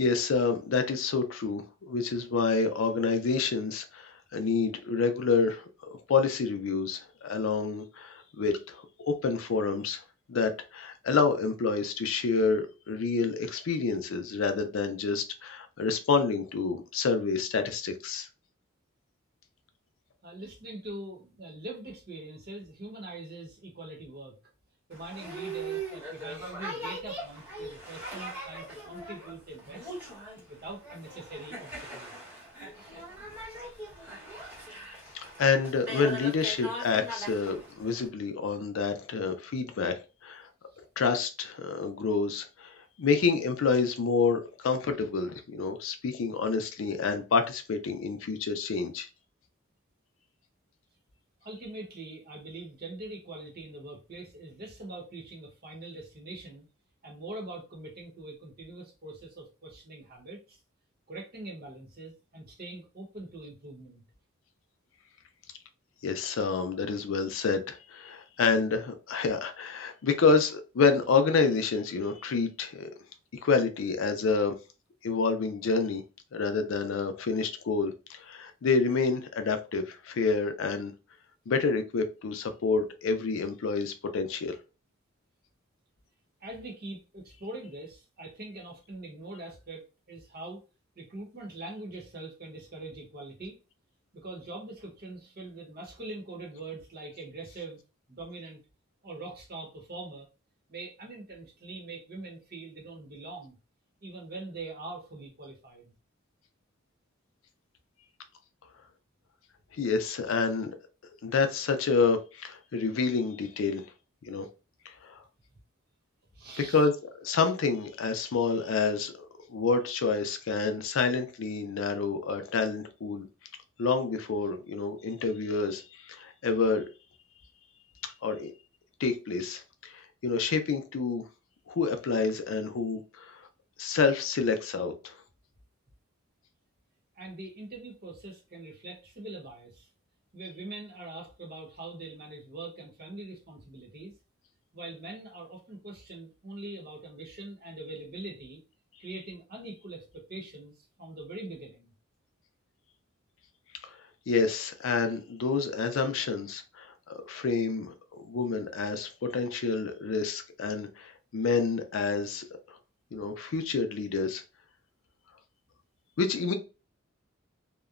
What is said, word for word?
Yes, um, that is so true, which is why organizations uh, need regular uh, policy reviews along with open forums that allow employees to share real experiences rather than just responding to survey statistics. Uh, listening to uh, lived experiences humanizes equality work, reminding leaders that behind every data point is a person trying to contribute their best without unnecessary obstacles. And uh, when leadership acts uh, visibly on that uh, feedback, trust uh, grows, making employees more comfortable, you know, speaking honestly and participating in future change. Ultimately, I believe gender equality in the workplace is less about reaching a final destination and more about committing to a continuous process of questioning habits, correcting imbalances, and staying open to improvement. Yes, um, that is well said. And uh, yeah, because when organizations, you know, treat uh, equality as a evolving journey rather than a finished goal, they remain adaptive, fair, and better equipped to support every employee's potential. As we keep exploring this, I think an often ignored aspect is how recruitment language itself can discourage equality because job descriptions filled with masculine coded words like aggressive, dominant, or rock star performer may unintentionally make women feel they don't belong, even when they are fully qualified. Yes, and that's such a revealing detail, you know, because something as small as word choice can silently narrow a talent pool long before, you know, interviewers ever or i- take place, you know, shaping to who applies and who self selects out. And the interview process can reflect similar bias, where women are asked about how they'll manage work and family responsibilities, while men are often questioned only about ambition and availability, creating unequal expectations from the very beginning. Yes, and those assumptions uh, frame women as potential risk and men as, you know, future leaders, which imme-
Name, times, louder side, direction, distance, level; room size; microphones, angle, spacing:
voice 1, 0.0-5.6 6.1-10.0 10.3-18.3 35.1-40.5 41.0-49.1 66.0-72.9 73.4-74.6 75.0-76.0 76.3-80.9 81.5-84.6 109.8-110.7 111.2-113.8 114.3-114.5 114.9-115.2 116.6-116.9 117.2-123.3 123.8-126.8 128.2-128.5 129.0-131.2 131.7-133.4 133.8-135.2 154.3-156.9 157.3-157.9 158.2-162.8 163.1-164.4 166.2-166.5, left 4 dB, 70° left, 0.4 m, -28 dB
voice 2, 20.2-24.4 24.9-29.9 30.5-32.2 32.7-33.1 40.7-40.8 51.4-56.6 57.0-60.6 61.1-64.0 86.4-90.6 91.0-93.6 94.1-97.8 98.1-98.6 99.0-100.3 100.7-103.6 104.0-105.9 116.3-116.9 137.1-139.9 140.3-144.1 144.7-148.6 149.0-151.9, right 2 dB, 45° right, 0.9 m, -43 dB
Boat Water vehicle, 24.9-38.1, right 1 dB, 10° right, 1.0 m, -40 dB
2.9 x 2.1 x 2.4 m
head